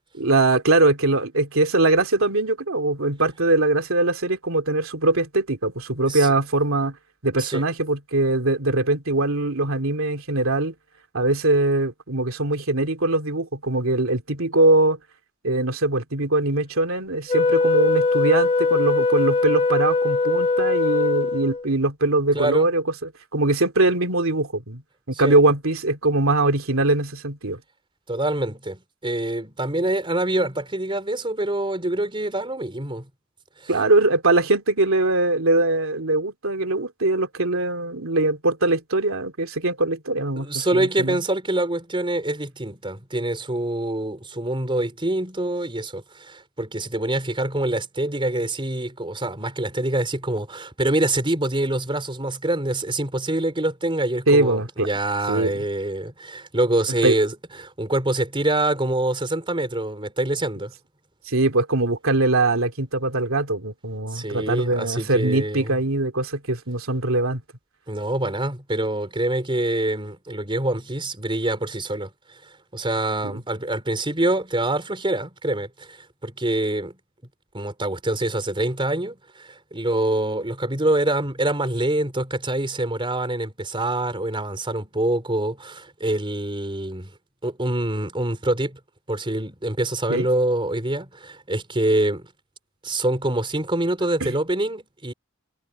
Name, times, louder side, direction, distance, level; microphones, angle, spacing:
voice 1, 0.2-7.0 7.2-10.7 11.1-15.0 15.4-24.8 25.1-27.6 33.7-41.2 54.3-54.9 55.3-55.6 57.0-57.2 61.2-67.4 73.2-73.4 90.1-90.3 94.2-94.4, right 2 dB, 90° right, 2.7 m, -22 dB
Wind instrument woodwind instrument, 17.3-21.7, left 3 dB, 25° left, 1.3 m, -21 dB
voice 2, 22.3-22.7 25.1-25.3 28.1-33.1 33.6-33.7 40.4-60.7 64.1-65.8 67.9-72.1 72.7-76.0 76.2-77.0 77.5-87.1 87.4-88.8 89.1-92.3 92.8-95.1, right 1 dB, 25° right, 4.4 m, -25 dB
head